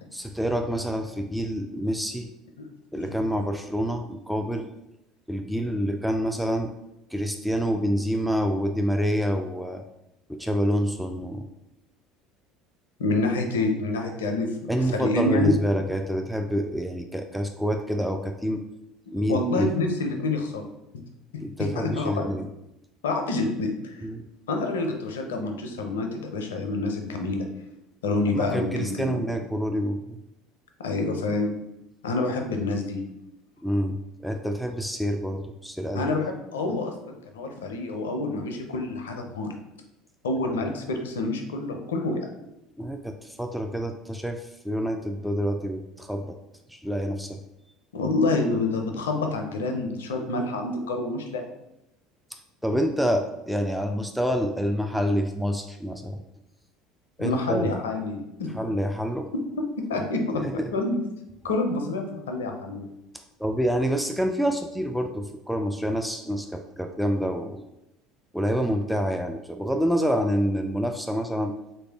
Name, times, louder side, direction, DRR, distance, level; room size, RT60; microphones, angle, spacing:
voice 1, 0.1-2.3 2.9-4.7 5.3-6.7 7.1-9.8 10.3-11.5 14.7-18.6 19.1-19.7 21.4-22.5 24.0-24.2 28.3-30.2 33.6-36.0 42.8-46.4 46.7-47.4 52.6-56.2 57.2-57.6 58.5-59.3 60.4-60.5 63.4-67.6 68.3-71.5, equal, ahead, 4 dB, 0.3 m, -27 dB
voice 2, 13.0-15.6 19.3-20.6 21.6-22.4 23.0-24.1 24.5-27.5 28.0-29.2 30.8-31.5 32.0-33.0 35.9-39.5 40.2-42.3 47.9-51.4 57.2-58.5 59.5-61.0 61.4-62.9, left 2 dB, 85° left, 4 dB, 0.5 m, -27 dB
3.2 x 2.5 x 3.4 m, 0.87 s
hypercardioid pair, 70°, 0 cm